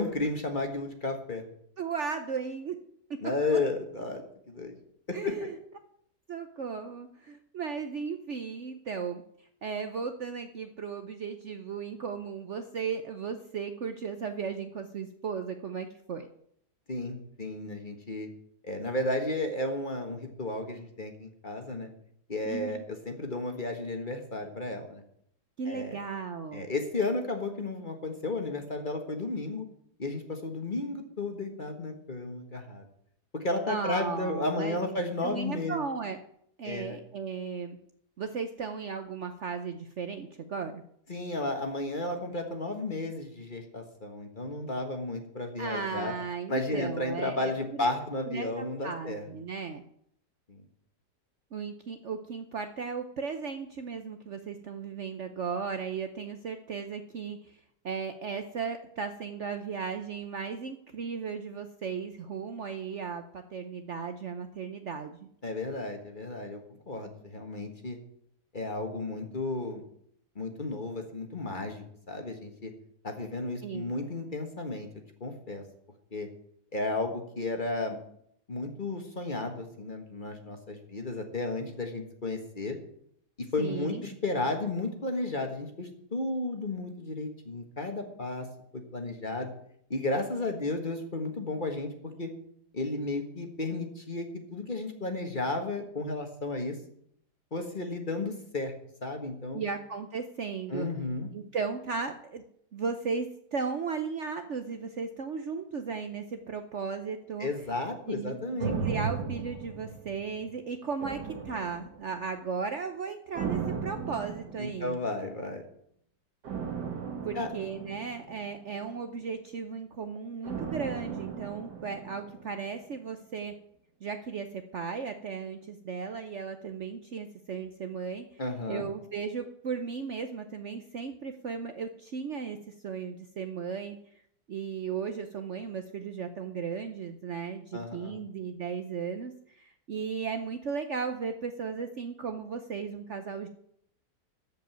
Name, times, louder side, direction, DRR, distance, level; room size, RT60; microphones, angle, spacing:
voice 1, 0.0-1.4 3.2-4.2 4.5-4.7 5.1-5.5 16.9-18.3 18.6-21.9 22.3-25.0 25.7-26.0 26.5-29.6 30.0-32.8 33.3-35.8 36.6-37.0 41.1-46.1 46.5-49.2 50.5-50.6 65.4-68.0 68.5-69.8 70.3-72.7 73.0-74.9 75.2-75.6 76.1-76.3 76.7-78.0 78.5-82.8 83.5-88.5 88.7-89.5 89.9-91.9 92.2-92.3 92.7-96.8 97.5-98.7 99.0-99.6 100.7-101.3 107.4-108.8 114.6-115.6 117.3-117.5 128.4-128.9 137.7-138.2, left 2 dB, 30° left, 4 dB, 1.6 m, -33 dB
voice 2, 1.8-2.8 3.5-3.6 5.1-5.6 6.3-9.2 9.6-16.3 22.4-22.8 25.6-26.7 33.7-35.0 35.2-36.2 36.6-37.8 38.2-40.8 45.6-47.9 48.3-49.8 51.5-57.6 57.8-65.3 73.6-73.9 83.6-84.0 99.5-100.9 101.3-102.4 102.7-107.5 108.1-111.2 111.4-115.0 117.2-123.5 124.0-128.4 128.7-134.0 134.5-143.5, right 5 dB, 55° right, 7 dB, 0.9 m, -36 dB
sound 1, 108.6-110.5 111.0-112.3 113.3-115.1 116.4-118.8 120.4-122.6 122.9-123.0, right 6 dB, 80° right, 2.1 m, -36 dB
14.0 x 5.3 x 9.1 m, 0.69 s
omnidirectional pair, 1.8 m